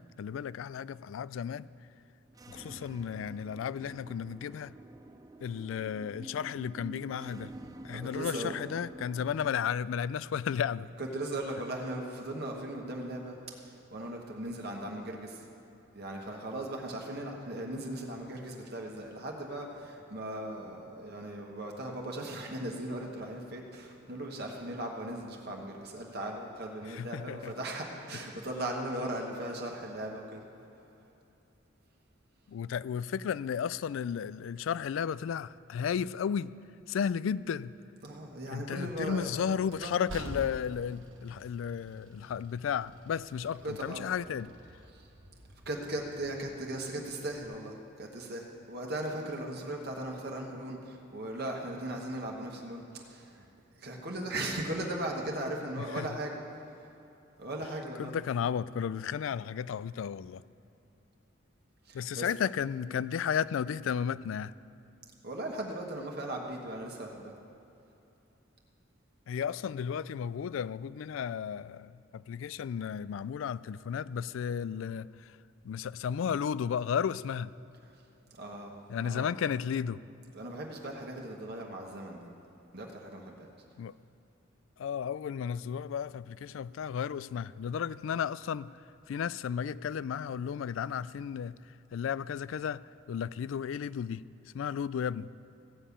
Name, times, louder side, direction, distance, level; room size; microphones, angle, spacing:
voice 1, 0.2-1.7 2.5-4.7 5.4-7.5 7.8-10.9 26.8-27.5 32.5-36.5 36.9-37.7 38.5-44.5 55.8-56.1 58.0-60.4 61.9-64.5 69.3-75.3 75.6-77.5 78.9-80.0 83.8-84.0 84.8-88.7 89.1-91.6 91.9-94.2 94.5-95.3, left 7 dB, 75° left, 0.3 m, -33 dB
sound 1, 2.3-9.5, right 1 dB, 20° right, 0.4 m, -48 dB
voice 2, 7.9-8.5 11.0-15.4 15.9-30.4 38.0-39.9 43.6-44.0 44.9-45.1 45.6-53.4 53.8-56.4 57.4-58.1 61.9-62.3 65.2-67.3 78.3-79.3 80.3-82.3 82.7-83.5, right 1 dB, 50° right, 1.3 m, -38 dB
Train, 38.9-47.5, right 1 dB, 70° right, 1.0 m, -49 dB
16.0 x 5.5 x 8.4 m
head